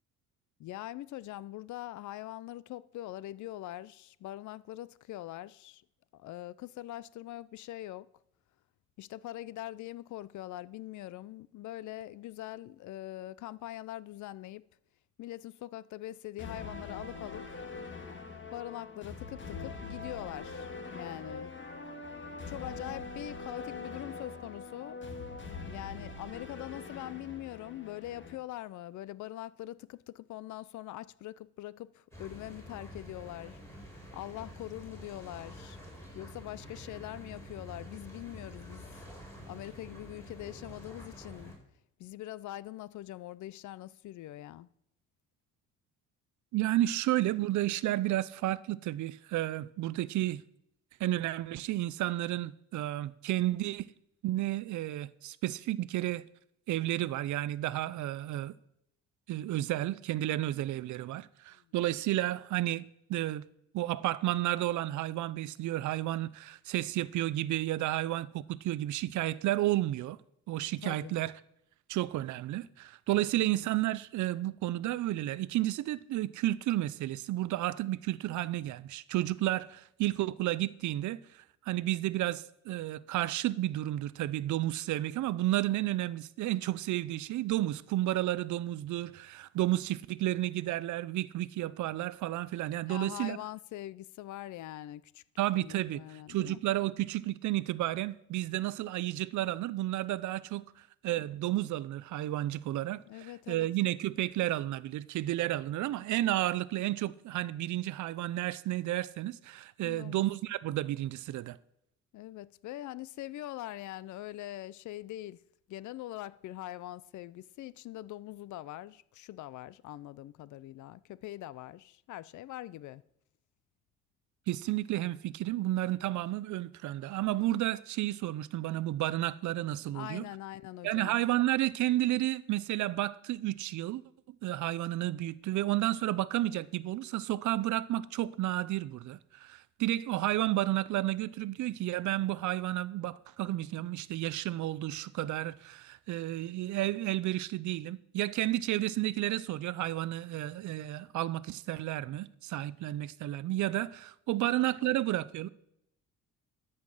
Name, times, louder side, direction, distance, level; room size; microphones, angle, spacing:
voice 1, 0.6-5.8 6.1-8.1 9.0-14.6 15.2-17.6 18.5-21.5 22.5-25.1 25.7-33.6 34.1-35.8 36.1-38.9 39.5-41.5 42.0-44.7 61.5-61.8 70.8-71.1 73.1-73.4 92.9-95.2 95.5-96.6 103.1-103.8 109.8-110.3 112.1-115.4 115.7-123.0 129.9-131.2 152.6-152.8 154.4-154.5 154.8-155.0, left 15 dB, 75° left, 0.5 m, -43 dB
sound 1, 16.4-28.4, left 4 dB, 40° left, 1.8 m, -43 dB
sound 2, 32.1-41.6, equal, 10° left, 4.4 m, -48 dB
voice 2, 46.5-50.4 51.0-53.9 54.2-56.2 56.7-58.5 59.3-63.4 63.7-70.2 70.5-71.3 71.9-81.2 81.7-93.4 95.4-100.6 101.0-103.0 103.5-111.6 124.5-130.3 130.8-134.0 134.3-155.5, right 15 dB, 75° right, 0.6 m, -32 dB
13.0 x 5.7 x 6.5 m
cardioid pair, 90°, 30 cm